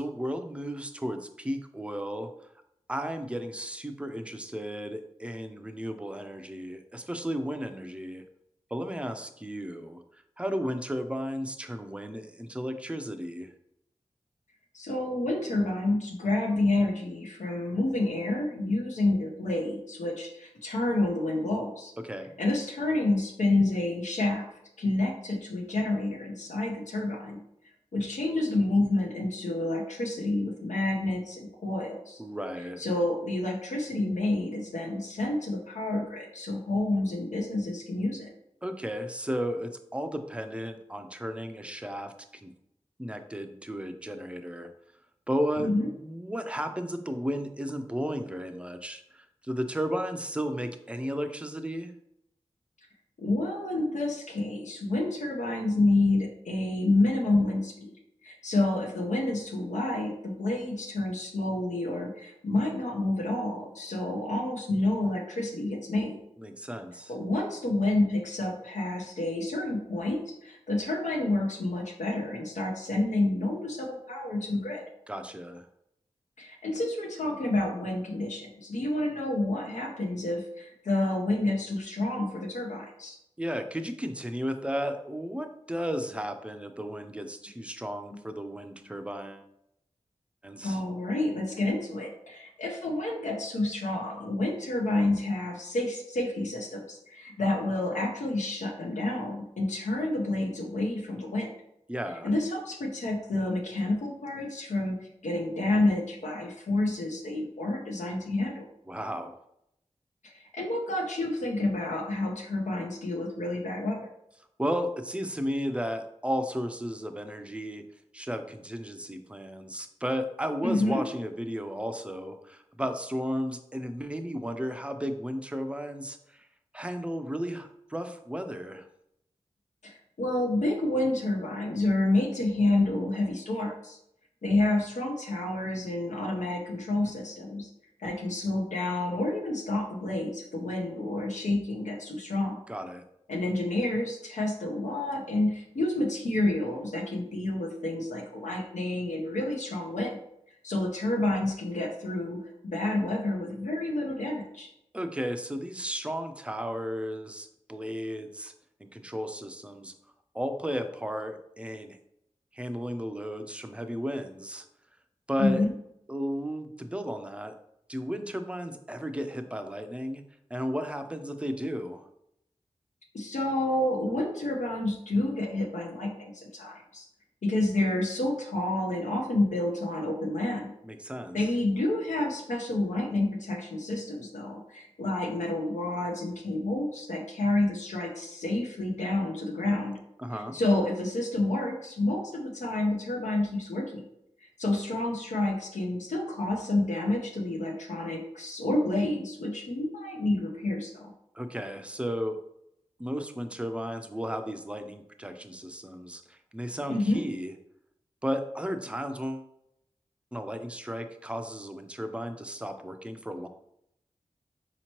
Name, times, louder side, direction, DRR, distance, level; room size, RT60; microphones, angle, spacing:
voice 1, 0.0-2.3 2.9-8.2 8.7-10.0 10.4-13.5 22.0-22.3 32.2-32.8 38.6-42.1 42.4-42.5 43.0-44.7 45.3-51.9 66.4-67.1 75.1-75.6 83.4-89.4 90.4-90.8 101.9-102.3 108.9-109.3 114.6-117.8 118.1-126.5 126.7-128.9 142.7-143.0 154.9-158.5 158.8-159.9 160.3-162.0 162.5-164.7 165.3-165.6 166.1-167.5 167.9-170.2 170.5-172.0 180.8-181.4 190.2-190.6 201.3-202.4 203.0-207.5 208.2-209.5 210.3-213.5, equal, 10° right, 7 dB, 0.4 m, -34 dB
voice 2, 14.7-21.9 22.4-24.5 24.8-27.4 27.9-32.2 32.8-38.3 45.6-45.9 53.2-57.9 58.2-66.2 67.1-74.8 76.4-83.2 88.1-88.2 90.6-101.5 102.2-108.7 110.2-114.1 120.6-121.0 129.8-134.0 134.4-137.7 138.0-142.6 143.3-150.2 150.6-154.7 165.4-165.7 173.1-177.1 177.4-180.7 181.3-190.0 190.3-194.0 194.6-201.1 206.9-207.2, left 2 dB, 85° left, -1 dB, 0.6 m, -29 dB
4.2 x 2.9 x 2.9 m, 0.78 s
cardioid pair, 45°, 12 cm